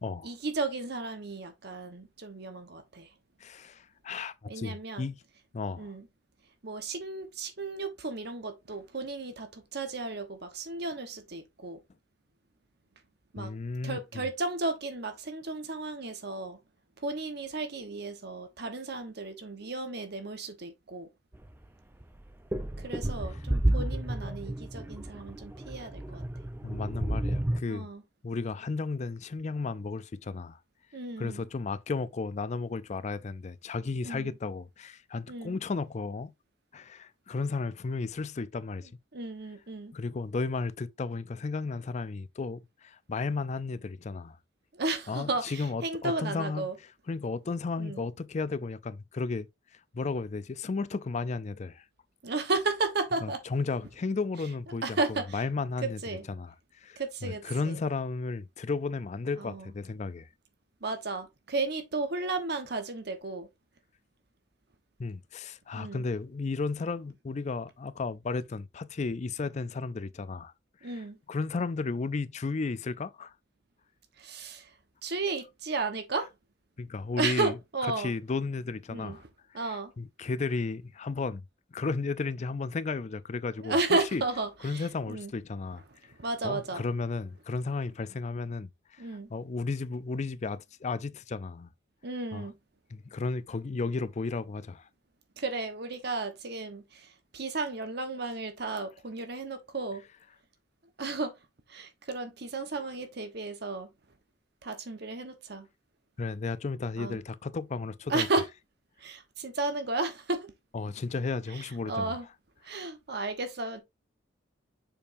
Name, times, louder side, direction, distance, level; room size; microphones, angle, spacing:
voice 1, 0.2-3.1 4.5-5.1 5.8-6.1 6.6-11.8 13.3-13.5 13.8-16.6 17.0-21.1 22.8-26.2 27.7-28.0 30.9-31.5 34.0-34.3 35.3-35.6 39.1-39.9 44.7-46.7 47.8-48.0 52.2-53.4 54.8-55.4 56.0-56.2 57.0-57.8 59.4-59.7 60.8-63.5 65.7-66.0 70.8-71.2 74.2-74.7 75.0-76.3 77.2-78.1 78.9-79.2 79.5-79.9 83.6-85.3 86.2-86.8 89.0-89.3 92.0-92.5 95.4-100.0 101.0-101.4 101.7-103.9 104.6-105.7 107.0-107.2 108.1-108.5 109.0-110.5 111.5-112.3 112.6-113.8, right 3 dB, 60° right, 1.1 m, -34 dB
voice 2, 3.4-5.2 5.5-5.9 13.4-14.2 26.6-27.9 28.2-30.6 31.2-36.3 36.7-38.9 39.9-44.4 45.1-46.7 47.1-49.5 49.9-51.8 53.2-55.0 55.3-56.0 56.3-60.3 65.0-70.5 70.8-73.3 76.8-77.6 78.0-79.2 79.6-81.4 81.7-83.8 84.1-84.2 84.6-85.8 86.4-91.7 92.3-92.5 92.9-94.9 106.2-108.3 110.7-112.1, left 4 dB, 35° left, 0.4 m, -34 dB
sound 1, 21.3-21.5 22.0-27.6, right 1 dB, 10° right, 0.5 m, -31 dB
6.9 x 5.2 x 2.6 m
head